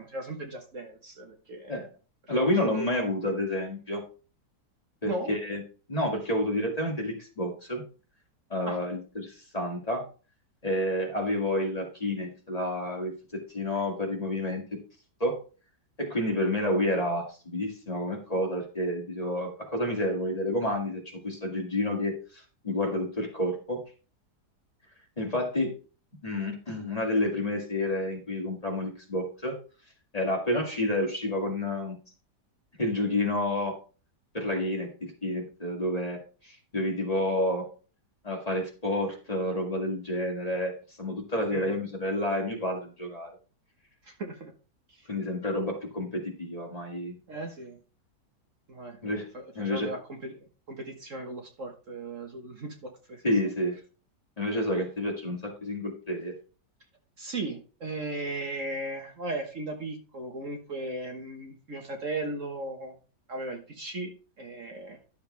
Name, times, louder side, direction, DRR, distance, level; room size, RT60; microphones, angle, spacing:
voice 1, 0.0-1.7 2.3-3.0 5.0-5.3 8.7-8.8 41.5-41.8 44.0-44.5 44.9-45.1 47.3-47.8 48.7-49.0 49.3-53.2 57.2-63.0 63.3-64.1 64.4-65.0, right 2 dB, 50° right, 3 dB, 1.6 m, -37 dB
voice 2, 2.3-4.0 5.0-5.6 5.9-7.8 8.5-10.0 10.6-14.6 15.2-15.4 16.0-23.8 25.2-25.7 26.2-29.6 30.1-32.0 32.8-33.8 34.3-37.7 38.2-43.3 45.1-47.2 49.0-49.3 49.5-49.9 53.2-53.8 54.4-56.3, left 1 dB, 20° left, 0 dB, 2.3 m, -29 dB
11.5 x 6.9 x 3.4 m, 0.36 s
omnidirectional pair, 1.8 m